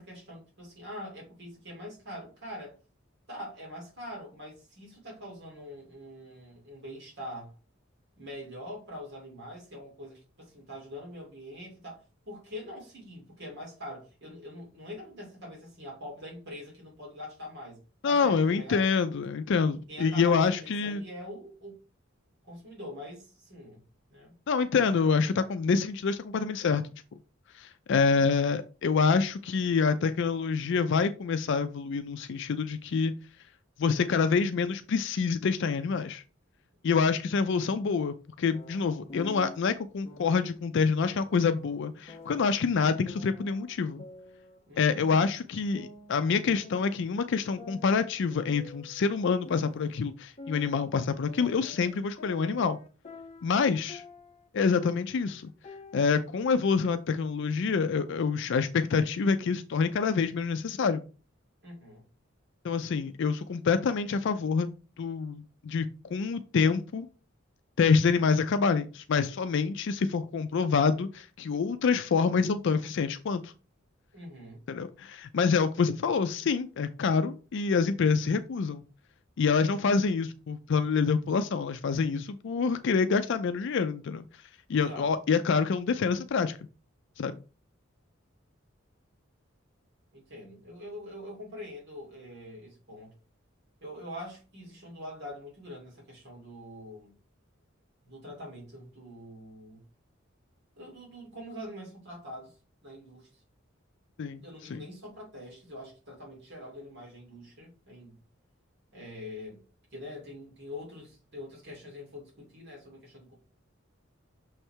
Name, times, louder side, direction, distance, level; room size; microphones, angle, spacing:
voice 1, 0.0-2.8 3.3-7.5 8.2-18.9 19.9-21.8 22.4-23.8 24.1-24.3 44.7-45.0 61.6-62.0 74.1-74.6 84.7-85.1 90.1-93.1 93.8-97.1 98.0-99.8 100.8-102.5 102.8-103.4 104.4-108.2 108.9-109.6 109.9-113.3, left 1 dB, 60° right, 2.7 m, -44 dB
voice 2, 18.0-21.0 24.5-26.8 27.5-33.1 33.8-36.2 36.8-44.0 44.8-52.8 53.4-54.0 54.5-55.5 55.9-61.0 62.6-64.7 65.0-67.1 67.8-73.5 74.7-78.8 79.4-84.2 84.7-86.6 87.2-87.4 104.2-104.4 104.7-104.8, left 5 dB, 65° left, 0.4 m, -27 dB
sound 1, 38.5-39.6 40.0-40.5 41.0-42.6 43.1-44.6 44.9-46.4 46.6-47.1 47.6-50.0 50.4-54.5 54.8-56.1, left 2 dB, 30° left, 0.8 m, -48 dB
6.3 x 3.3 x 4.4 m
head